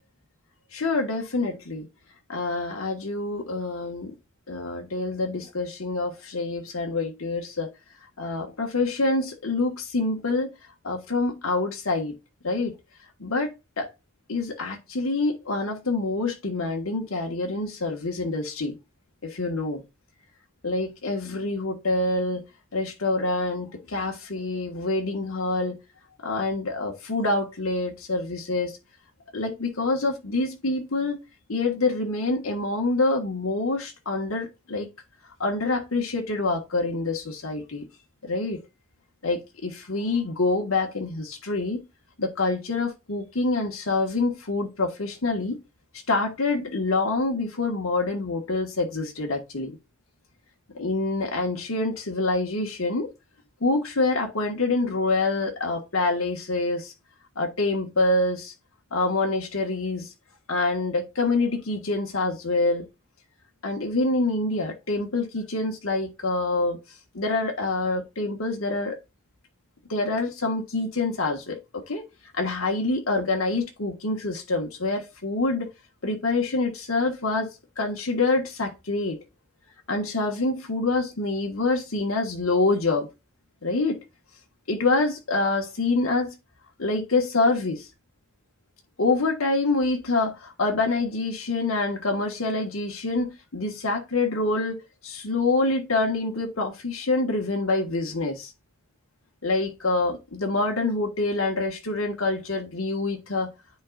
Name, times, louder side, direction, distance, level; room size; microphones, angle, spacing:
voice 1, 0.7-1.9 2.3-4.1 4.5-7.7 8.2-10.5 10.8-12.1 12.4-12.7 13.2-13.9 14.3-18.7 19.2-19.8 20.6-22.4 22.7-25.8 26.2-28.8 29.3-31.2 31.5-34.9 35.4-37.9 38.2-38.6 39.2-41.8 42.2-45.6 46.1-49.8 50.7-53.1 53.6-56.9 57.3-58.5 58.9-60.1 60.5-62.9 63.6-66.8 67.1-69.0 69.9-72.0 72.3-75.7 76.0-77.5 77.8-79.2 79.9-83.1 83.6-84.0 84.7-86.3 86.8-87.9 89.0-98.5 99.4-103.5, left 3 dB, 75° left, 1.5 m, -26 dB
9.7 x 4.6 x 2.5 m
head